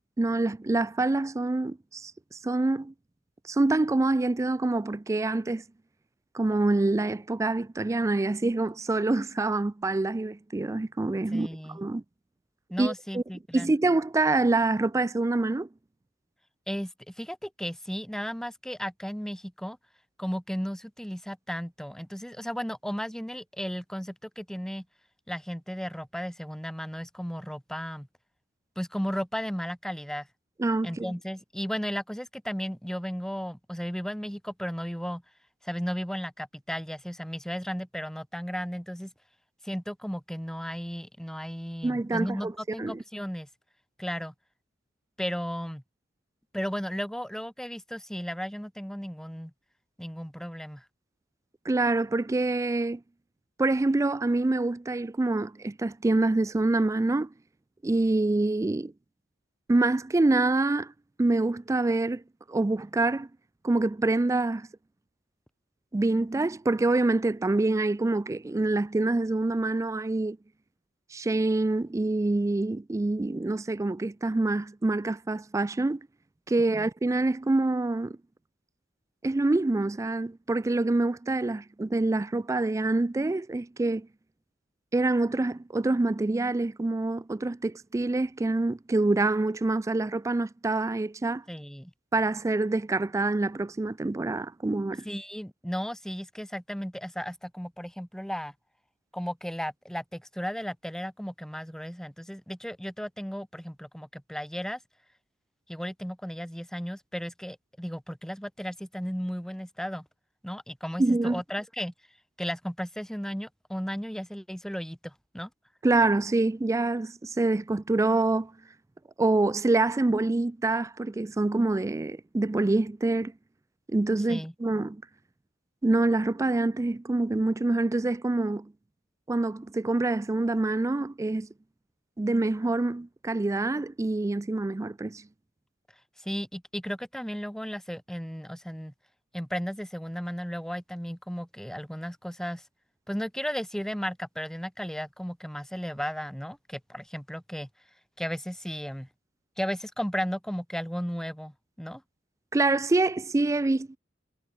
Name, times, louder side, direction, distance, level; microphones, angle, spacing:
voice 1, 0.2-2.9 3.4-5.6 6.3-11.5 11.7-12.0 12.8-13.2 13.5-15.7 30.6-31.1 41.8-43.0 51.7-53.0 53.6-57.3 57.8-58.9 59.7-60.9 61.2-62.2 62.5-63.3 63.6-64.7 65.9-70.4 71.1-76.0 76.5-78.2 79.2-84.1 84.9-91.4 92.1-95.0 111.0-111.4 115.8-118.5 119.2-123.3 123.9-125.0 125.8-128.7 129.3-131.5 132.2-135.2 152.5-154.0, right 2 dB, 15° right, 0.3 m, -26 dB
voice 2, 11.3-11.8 12.7-13.7 16.7-19.8 20.2-24.8 25.3-28.1 28.8-30.3 30.8-35.2 35.6-39.1 39.6-43.5 44.0-44.3 45.2-45.8 46.5-49.5 50.0-50.8 76.7-76.9 91.5-91.9 95.1-98.5 99.1-104.8 105.7-110.1 110.4-111.9 112.4-115.5 124.3-124.5 136.2-138.9 139.3-142.6 143.1-147.7 148.2-149.1 149.6-152.0, equal, 5° left, 1.9 m, -35 dB
head